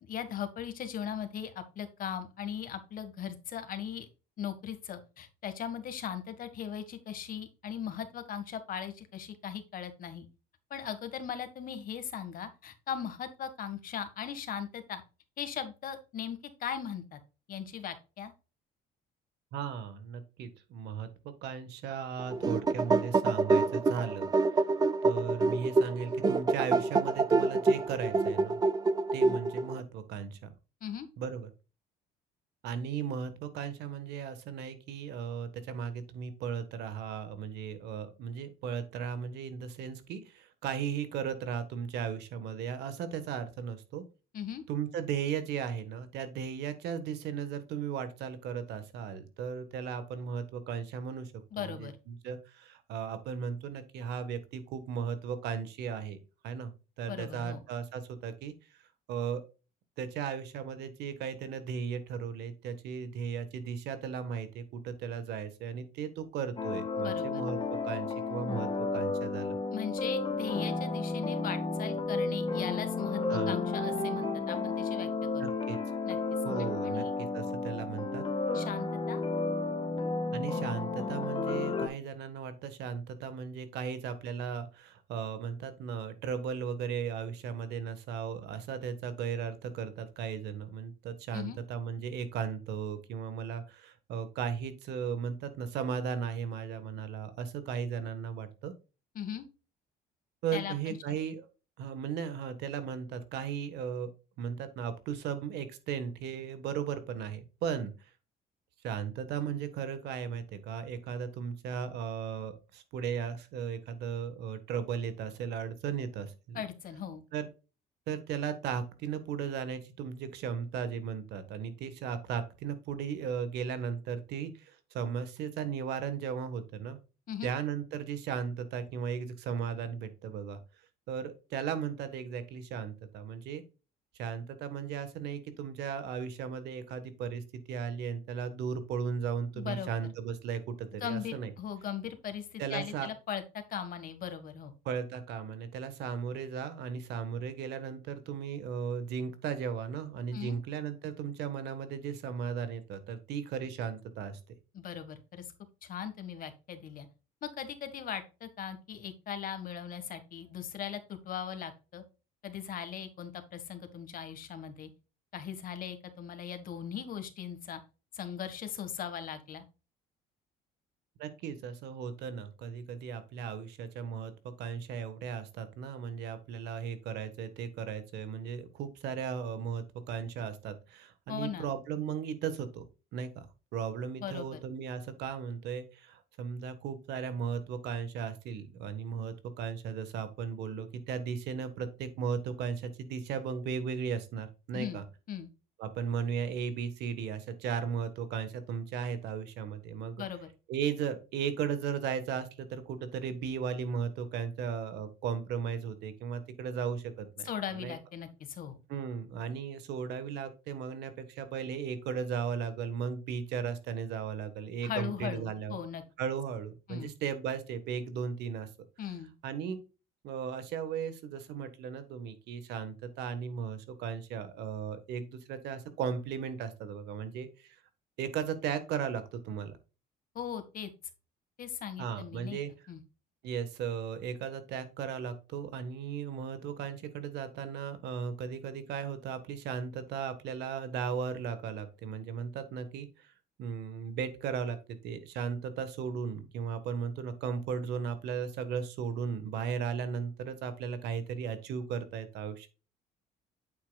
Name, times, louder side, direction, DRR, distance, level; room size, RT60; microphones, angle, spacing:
voice 1, 0.1-4.1 4.4-10.3 10.7-15.0 15.4-17.2 17.5-18.3 30.8-31.1 44.3-44.6 51.5-51.9 57.1-57.6 67.0-67.4 69.7-75.1 75.3-75.5 76.0-76.2 76.8-77.1 78.5-79.2 91.3-91.6 99.1-99.5 100.5-101.2 116.5-117.2 127.3-127.5 139.5-139.9 141.0-144.7 150.3-150.6 154.7-155.5 155.8-157.1 157.4-162.0 162.4-164.9 165.3-167.8 168.1-169.6 181.3-181.7 184.2-184.6 194.7-195.0 195.3-195.5 200.2-200.5 207.4-208.8 214.8-216.0 216.9-217.1 219.0-219.3 230.3-230.9 231.6-232.6 232.9-233.0, left 8 dB, 55° left, 9 dB, 1.6 m, -39 dB
voice 2, 19.5-24.3 25.0-28.6 29.1-30.5 31.2-31.5 32.6-44.0 44.7-51.3 51.6-56.2 56.4-58.5 59.1-59.4 60.0-69.6 73.3-73.6 75.4-75.8 76.4-78.2 80.3-98.7 100.4-101.5 101.8-104.1 104.4-107.9 108.8-116.6 117.3-117.5 118.1-127.0 127.4-130.6 131.1-133.6 134.2-141.5 142.6-143.1 144.8-154.6 171.2-182.8 183.1-183.5 183.7-195.0 195.8-200.2 200.7-207.9 208.9-215.8 216.2-218.7 219.4-219.8 220.2-227.8 228.2-229.8 232.0-232.7 233.4-243.3 243.6-252.7, right 7 dB, 80° right, 11 dB, 1.4 m, -36 dB
sound 1, 22.2-29.8, right 3 dB, 25° right, 0.5 m, -27 dB
sound 2, 66.6-81.9, left 3 dB, 30° left, 1.5 m, -32 dB
8.6 x 7.4 x 2.3 m, 0.31 s
cardioid pair, 110°, 17 cm